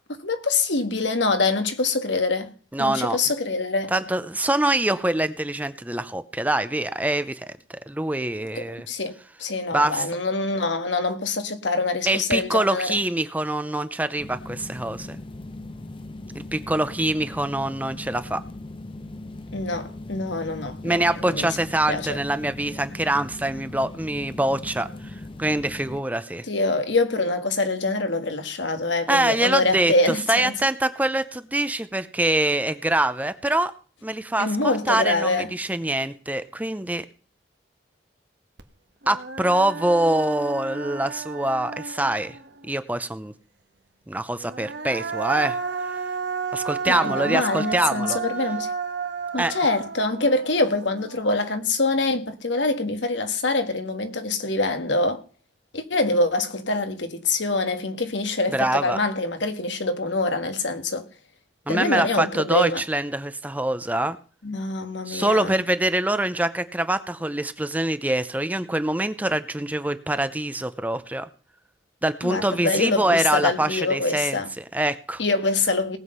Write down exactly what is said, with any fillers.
Ma com'è possibile? No, dai, non ci posso credere. Non No, ci no. posso credere. Tanto sono io quella intelligente della coppia, dai, via, è evidente. Eh, Lui Sì, sì, no, vabbè, basta. no, no, no, no, non posso accettare una È il risposta del piccolo genere. chimico, non, non ci arriva a queste cose. Il piccolo chimico non, non ce la fa. No, no, no, no, Me ne ha no, mi bocciate tante dispiace. nella mia vita, anche Ramstein mi, blo- mi boccia, quindi figurati. Sì, io, io per una cosa del genere lo avrei lasciato, eh, quindi Eh, gliel'ho onore a te, detto, nel stai senso. attenta a quello che tu dici perché è grave, però me li fa È molto ascoltare e non mi grave. dice niente, quindi approvo la sua... E sai, io poi sono una cosa perpetua, eh. Ma è Ascoltiamolo, normale, nel senso, riascoltiamolo. per me la musica... Ma Eh, certo, anche perché io poi quando trovo la canzone in particolare che mi fa rilassare per il momento che sto vivendo, io le devo ascoltare a ripetizione finché finisce l'effetto brava. calmante, che magari finisce dopo un'ora, nel senso, A per me me me l'ha non è un fatto problema. Deutschland questa cosa, Mamma solo mia. per vedere loro in giacca e cravatta con le esplosioni dietro. Io in quel momento raggiungevo il paradiso proprio. Dal punto Guarda, io l'ho visivo era vista la dal pace vivo dei questa. sensi, ecco. Io questa l'ho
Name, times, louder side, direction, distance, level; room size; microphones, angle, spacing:
voice 1, 0.1-2.5 2.8-3.9 8.5-13.0 19.5-21.5 21.9-22.2 26.5-30.5 34.4-35.5 46.8-48.7 49.3-55.2 55.7-61.1 61.7-62.8 64.4-65.5 72.2-74.5 75.2-76.0, left 3 dB, 85° left, 1.6 m, -25 dB
voice 2, 2.7-3.2 3.9-7.5 7.9-8.9 9.7-10.1 12.1-15.2 16.5-18.4 20.8-26.4 29.1-33.7 34.0-37.0 39.1-42.4 42.7-43.3 44.1-45.6 46.5-48.2 49.4-49.5 58.5-59.0 61.7-64.2 65.1-71.3 72.0-75.2, right 1 dB, 10° right, 0.6 m, -24 dB
sound 1, 14.2-26.0, left 2 dB, 30° left, 0.8 m, -39 dB
Human voice, 38.6-38.7 39.0-42.7 44.4-51.6, right 5 dB, 75° right, 1.4 m, -32 dB
18.5 x 7.8 x 5.5 m
head